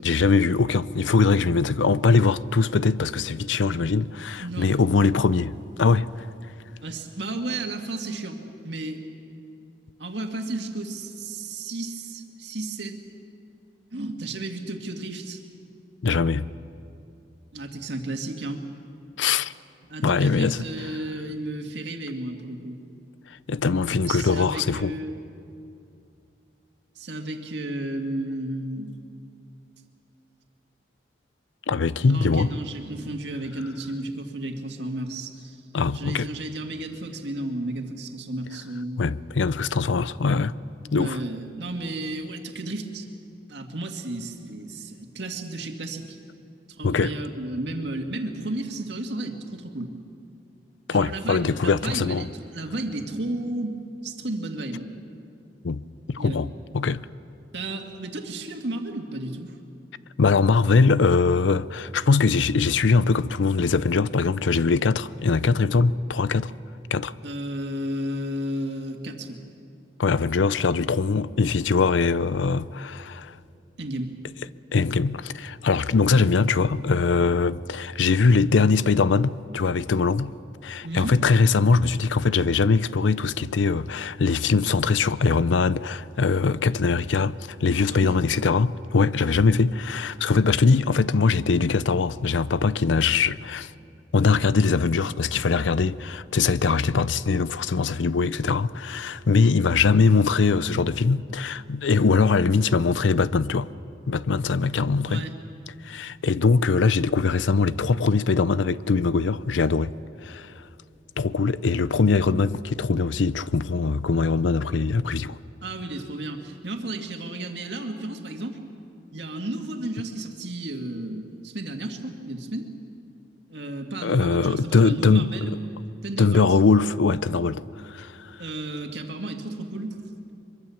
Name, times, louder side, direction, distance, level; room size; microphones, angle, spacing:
voice 1, 0.0-6.3 16.0-16.5 19.2-19.5 20.0-20.6 23.5-24.9 31.7-32.5 35.7-36.3 39.0-40.5 40.9-41.2 46.8-47.1 50.9-52.3 55.6-55.8 56.1-57.1 60.2-66.5 66.9-67.1 70.0-73.4 74.7-80.3 80.6-93.7 94.1-103.7 104.1-105.2 105.8-109.9 110.2-110.6 111.2-115.4 124.0-125.3 126.2-128.4, left 4 dB, 90° left, 0.5 m, -22 dB
voice 2, 4.4-4.7 6.8-9.0 10.0-13.0 13.9-15.4 17.5-18.6 19.9-22.8 23.8-25.1 27.0-29.0 32.0-35.6 35.9-39.0 40.8-43.1 43.5-46.2 46.7-49.9 50.9-53.8 54.0-54.9 56.2-56.4 57.5-59.6 67.2-69.4 73.8-74.1 80.8-81.1 87.9-88.2 105.0-105.3 115.6-118.6 119.1-122.7 123.5-125.5 126.0-126.6 128.4-130.0, right 2 dB, 70° right, 2.1 m, -33 dB
23.5 x 23.0 x 7.1 m
head